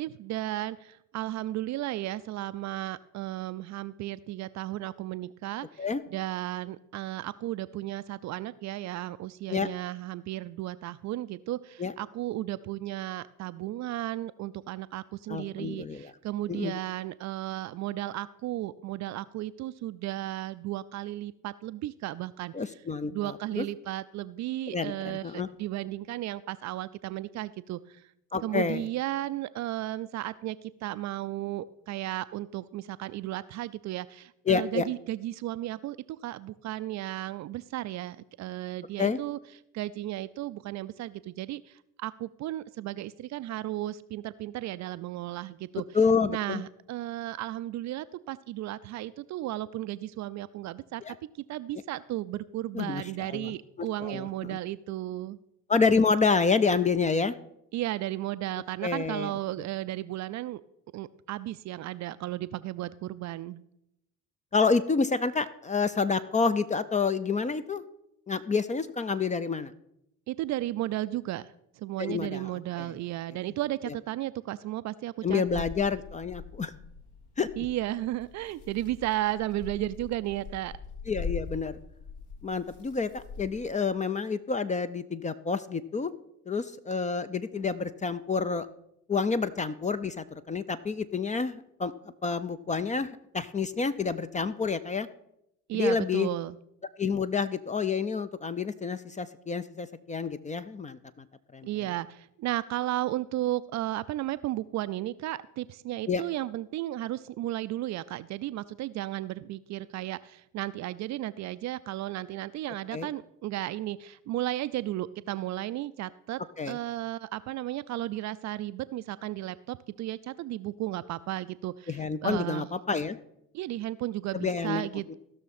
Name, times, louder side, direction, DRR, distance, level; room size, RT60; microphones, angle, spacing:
voice 1, 0.0-5.9 6.1-22.5 23.1-28.1 28.4-36.0 36.2-39.4 39.7-45.8 46.3-51.0 51.5-55.4 57.7-60.6 60.9-63.6 70.3-75.6 77.6-80.8 95.7-96.6 101.6-122.7 123.5-125.1, right 15 dB, 40° right, 15 dB, 0.4 m, -34 dB
voice 2, 15.3-16.1 16.5-16.7 22.5-23.6 24.7-25.5 28.3-28.9 34.5-34.8 39.0-39.2 45.9-46.6 51.0-51.1 52.7-53.5 54.0-54.6 55.7-57.3 58.8-59.3 64.5-67.8 68.3-69.7 72.0-72.5 72.8-72.9 73.9-74.0 75.2-76.7 77.4-77.5 81.1-81.8 82.4-86.1 86.5-88.7 89.1-91.9 92.2-95.1 95.7-96.3 97.0-101.2 101.5-101.7 106.1-106.2 112.9-113.1 116.6-116.8 121.9-123.2 124.3-124.8 125.1-125.2, left 5 dB, 20° left, 13 dB, 0.4 m, -28 dB
sound 1, 75.5-83.7, left 5 dB, 60° left, 1.8 m, -42 dB
15.5 x 6.3 x 4.2 m, 0.79 s
figure-of-eight pair, 55°, 43 cm